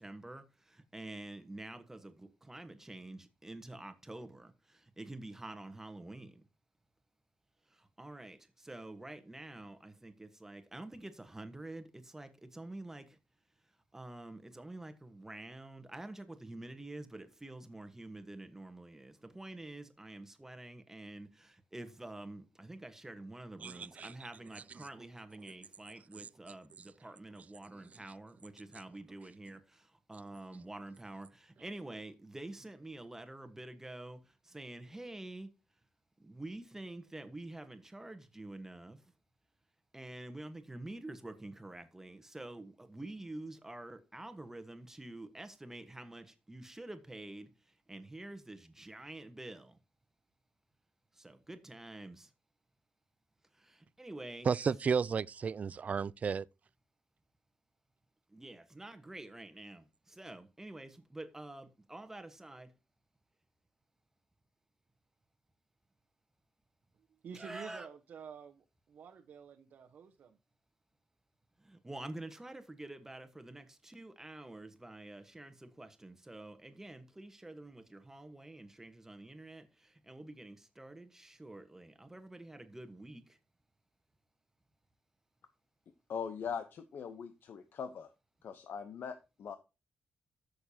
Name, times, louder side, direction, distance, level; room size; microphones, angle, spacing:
voice 1, 0.0-6.4 7.7-13.2 13.9-35.5 36.2-39.0 39.9-49.8 51.1-52.3 53.5-54.5 58.3-61.6 61.9-62.7 67.3-67.9 71.6-83.4, right 2 dB, 10° right, 1.3 m, -48 dB
voice 2, 23.6-24.1 54.5-56.5, right 6 dB, 40° right, 0.3 m, -33 dB
voice 3, 67.2-70.4, right 7 dB, 65° right, 1.0 m, -50 dB
voice 4, 86.1-88.1 88.4-89.6, left 6 dB, 70° left, 0.8 m, -41 dB
13.5 x 6.6 x 2.8 m
cardioid pair, 105°, 4 cm